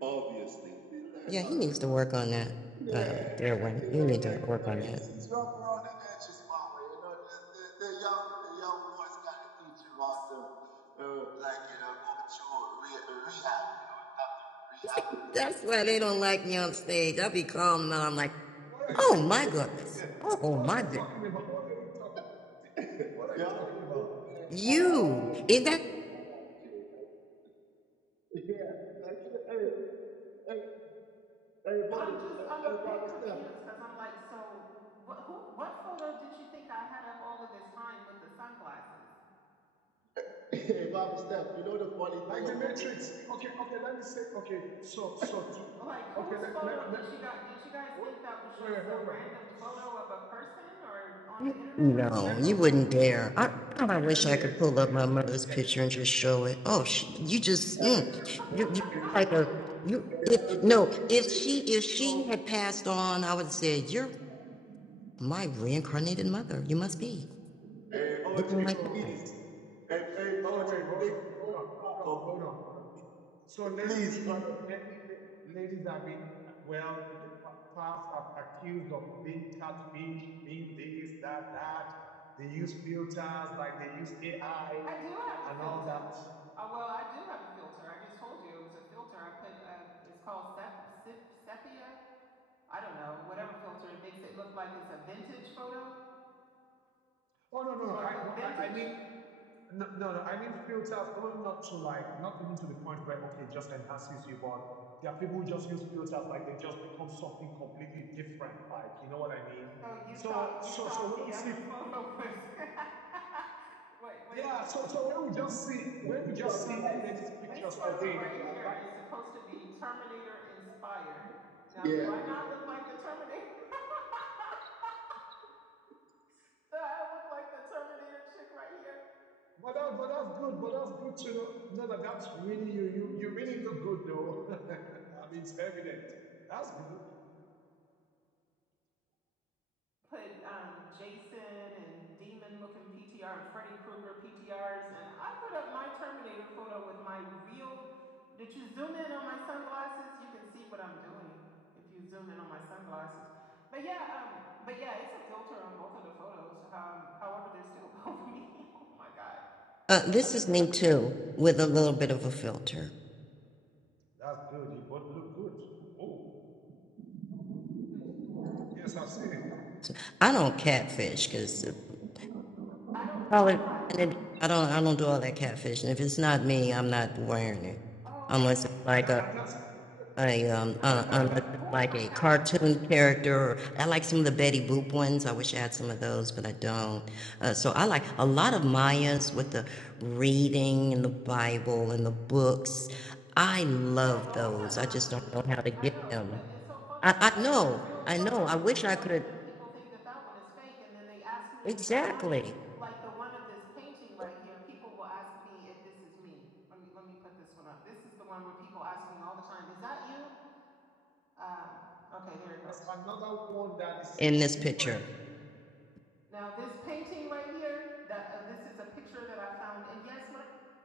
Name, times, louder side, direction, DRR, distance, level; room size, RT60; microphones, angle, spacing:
voice 1, 0.0-1.7 2.8-10.5 11.0-15.5 19.9-20.1 22.8-23.1 23.3-25.6 26.1-27.0 28.3-29.9 30.4-30.7 31.6-33.4 40.2-40.3 40.5-42.9 57.2-57.3 57.7-58.0 58.5-59.6 60.1-60.6 60.9-61.4 64.3-65.2 67.3-69.2 69.9-71.1 71.4-72.2 73.8-74.5 116.0-117.0 117.5-117.9 118.4-118.5 121.8-122.1 167.0-169.6 171.2-171.7 172.0-174.2 175.4-175.5, right 6 dB, 60° right, 4 dB, 1.1 m, -38 dB
voice 2, 1.3-2.5 2.9-5.0 15.3-18.3 18.9-19.7 20.2-21.0 24.5-25.8 51.4-58.0 58.3-58.8 59.1-59.5 59.8-64.1 65.2-67.2 68.3-68.7 159.9-162.9 169.8-171.7 173.3-173.6 174.0-174.1 174.4-177.8 178.3-178.6 178.9-179.2 180.2-181.3 181.7-196.4 197.0-197.8 198.1-199.2 201.6-202.4 204.2-204.3 214.2-215.0, equal, 5° left, 12 dB, 0.4 m, -28 dB
voice 3, 18.6-19.1 20.5-22.1 23.2-24.1 42.3-45.4 46.1-47.0 48.0-48.1 48.6-49.2 52.2-52.4 53.4-53.5 53.9-54.5 54.8-55.6 56.2-56.3 58.8-59.0 59.3-59.5 62.0-62.3 68.7-69.1 70.5-71.2 71.5-72.9 73.5-75.2 75.4-76.2 76.6-81.8 82.4-84.9 85.4-86.3 97.5-98.9 99.7-104.6 105.0-109.7 110.2-111.6 114.3-117.2 117.5-118.2 118.6-118.8 122.5-122.8 123.3-123.4 129.5-136.0 136.5-137.0 160.0-160.9 164.2-165.5 166.0-166.2 168.7-169.4 178.9-179.5 179.9-180.0 180.8-181.4 212.9-214.2 214.6-215.0, right 7 dB, 80° right, 4 dB, 1.1 m, -39 dB
voice 4, 31.9-34.6 34.9-39.1 45.8-52.8 58.1-58.3 58.6-59.4 84.8-86.0 86.5-90.7 91.0-91.2 91.5-92.0 92.7-95.9 97.8-98.8 109.8-114.6 116.6-117.0 117.5-121.3 121.7-124.9 126.4-129.0 140.0-147.8 148.3-151.5 151.7-159.4 167.9-168.0 172.9-173.8 178.0-178.8 180.8-182.2 193.9-195.4 195.7-202.3 202.7-210.3 211.4-212.8 216.3-220.4, right 2 dB, 20° right, -4 dB, 1.8 m, -45 dB
18.0 x 6.5 x 5.0 m, 2.7 s
cardioid pair, 110°, 17 cm